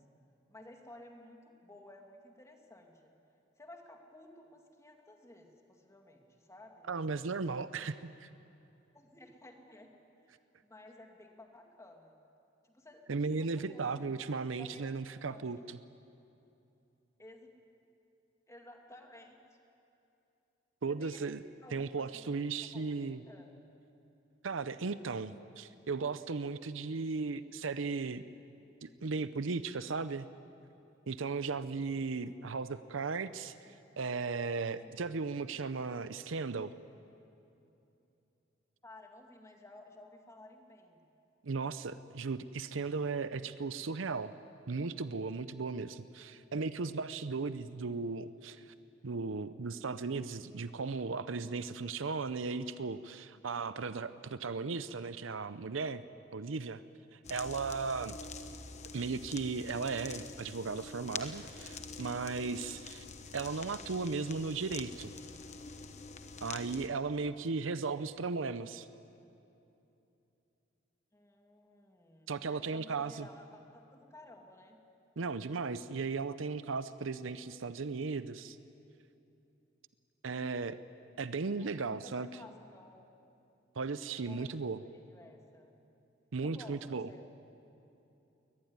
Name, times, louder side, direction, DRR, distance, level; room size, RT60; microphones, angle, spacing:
voice 1, 0.5-3.1 3.6-6.9 7.7-7.9 8.9-9.9 10.2-10.4 10.6-12.2 12.7-14.2 14.6-14.9 15.2-15.4 17.2-17.5 18.5-19.4 20.9-21.2 21.6-22.3 22.7-23.5 34.7-35.0 38.8-41.0 71.1-74.8 81.6-83.0 84.2-85.7 86.4-87.2, left 1 dB, 15° left, 2 dB, 2.3 m, -55 dB
voice 2, 6.9-8.3 13.1-15.8 20.8-21.4 21.7-23.2 24.4-28.2 28.8-30.3 31.1-36.7 41.4-44.3 44.7-48.7 49.0-56.0 56.3-56.8 57.1-58.2 58.9-63.0 63.3-65.1 66.4-68.9 72.3-73.3 75.2-78.6 80.2-80.8 81.2-82.3 83.8-84.8 86.3-87.1, right 4 dB, 85° right, 13 dB, 0.7 m, -36 dB
sound 1, 57.2-66.9, left 4 dB, 35° left, 1.2 m, -46 dB
22.5 x 19.5 x 9.6 m, 2.8 s
head